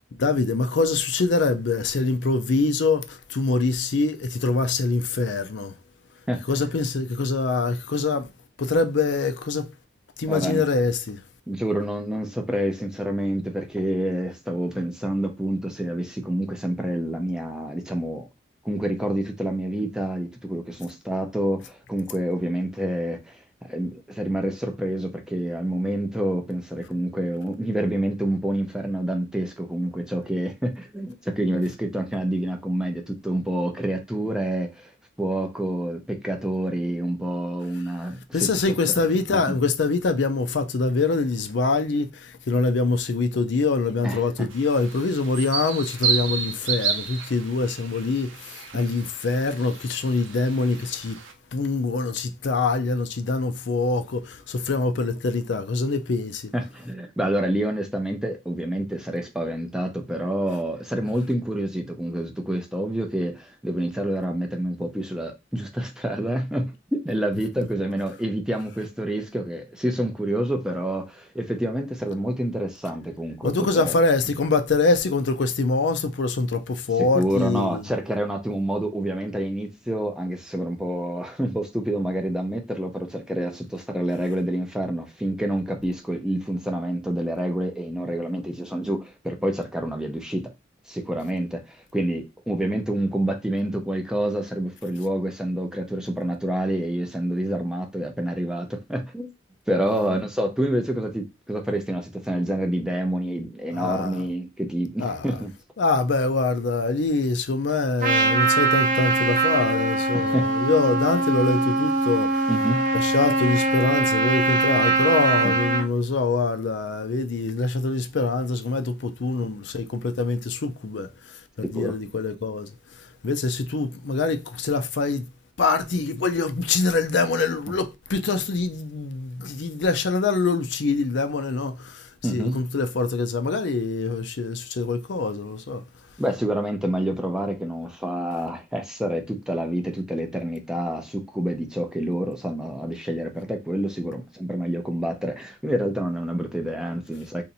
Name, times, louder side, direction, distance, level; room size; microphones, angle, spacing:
voice 1, 0.2-5.8 6.5-8.3 8.6-9.7 10.2-11.2 38.3-51.2 51.5-56.5 73.4-77.8 99.9-100.1 103.7-104.2 105.0-105.3 105.8-112.5 112.9-125.2 125.6-135.8, left 3 dB, 65° left, 0.5 m, -24 dB
voice 2, 10.3-10.6 11.5-18.3 18.6-34.9 35.2-38.5 38.9-39.5 44.0-44.5 56.5-74.0 77.0-90.5 90.9-99.3 99.7-105.5 110.1-110.5 112.5-112.9 115.4-115.5 121.6-121.9 132.2-132.6 136.2-147.4, right 1 dB, 5° right, 0.4 m, -28 dB
sound 1, 44.5-51.3, right 6 dB, 80° right, 0.6 m, -31 dB
Trumpet, 108.0-115.9, right 3 dB, 40° right, 0.7 m, -22 dB
2.7 x 2.5 x 3.9 m
head